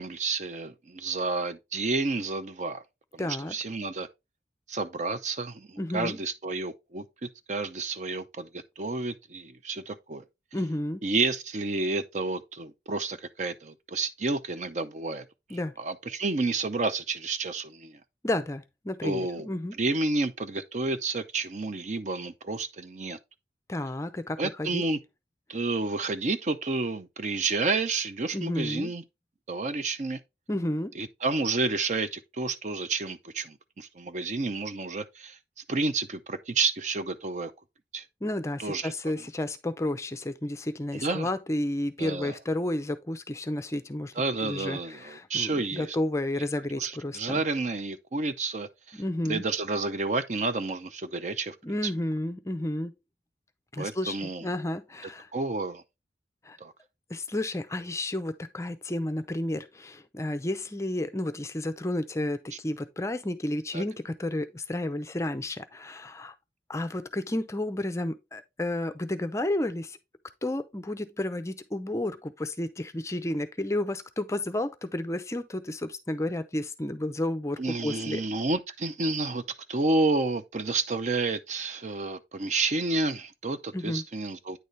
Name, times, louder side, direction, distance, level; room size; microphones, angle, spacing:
voice 1, 0.0-2.8 3.1-4.1 4.7-10.2 11.0-15.2 15.5-18.0 19.0-19.5 19.8-23.2 24.4-25.0 25.5-29.0 29.5-30.2 31.0-35.4 35.7-37.5 37.9-38.0 38.6-38.9 40.9-41.3 42.0-42.3 44.2-46.0 46.8-51.6 51.8-51.9 53.8-54.5 55.3-55.8 56.6-56.7 63.7-63.8 77.6-79.4 79.7-84.6, right 3 dB, 40° right, 0.6 m, -30 dB
voice 2, 3.2-3.6 5.8-6.2 10.5-11.0 15.5-15.7 18.2-19.8 23.7-24.8 28.3-28.9 30.5-30.9 38.2-44.1 44.4-47.4 48.9-49.4 51.6-52.9 53.7-55.3 56.4-56.6 57.1-66.3 66.7-70.0 70.4-78.2 83.7-84.0, left 1 dB, 15° left, 0.5 m, -31 dB
9.2 x 4.1 x 3.2 m
head